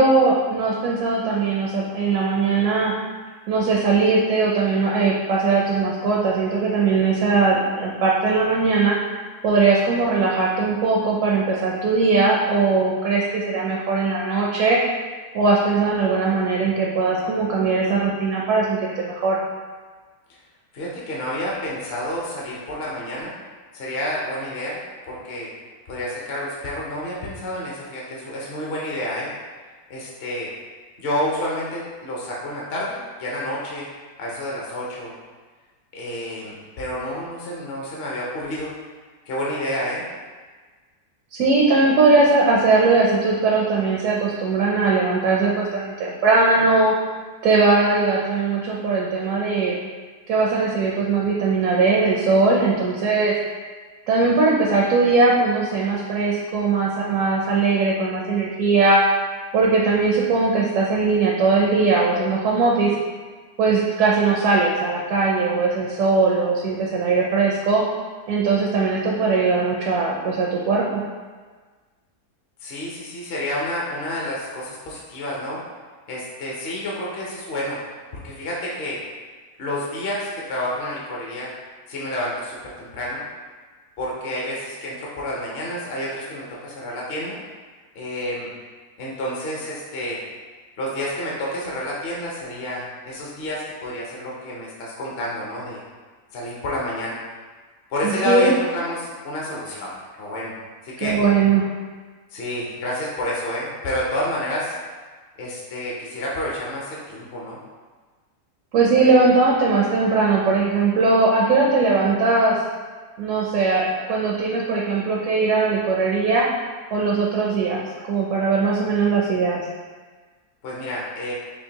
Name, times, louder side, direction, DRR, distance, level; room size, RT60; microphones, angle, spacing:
voice 1, 0.0-2.9 3.5-9.0 9.4-14.8 15.3-19.4 41.3-46.9 47.4-49.8 50.3-53.3 54.1-59.0 59.5-62.9 63.6-67.8 68.3-71.0 98.0-98.5 101.0-101.6 108.7-112.6 113.2-116.5 116.9-119.6, right 3 dB, 70° right, -3 dB, 0.8 m, -19 dB
voice 2, 20.7-23.3 23.7-24.8 25.1-25.5 25.9-29.3 29.9-30.5 31.0-33.9 34.2-35.1 35.9-38.7 39.3-40.0 72.6-75.6 76.1-77.8 78.1-79.0 79.6-81.5 81.9-83.2 84.0-87.4 87.9-88.5 89.0-90.2 90.8-95.8 96.3-97.2 97.9-99.9 100.2-100.5 100.8-101.2 102.3-104.7 105.4-107.6 120.6-121.3, left 1 dB, 55° left, -4 dB, 0.7 m, -29 dB
4.5 x 2.7 x 2.8 m, 1.4 s
omnidirectional pair, 1.7 m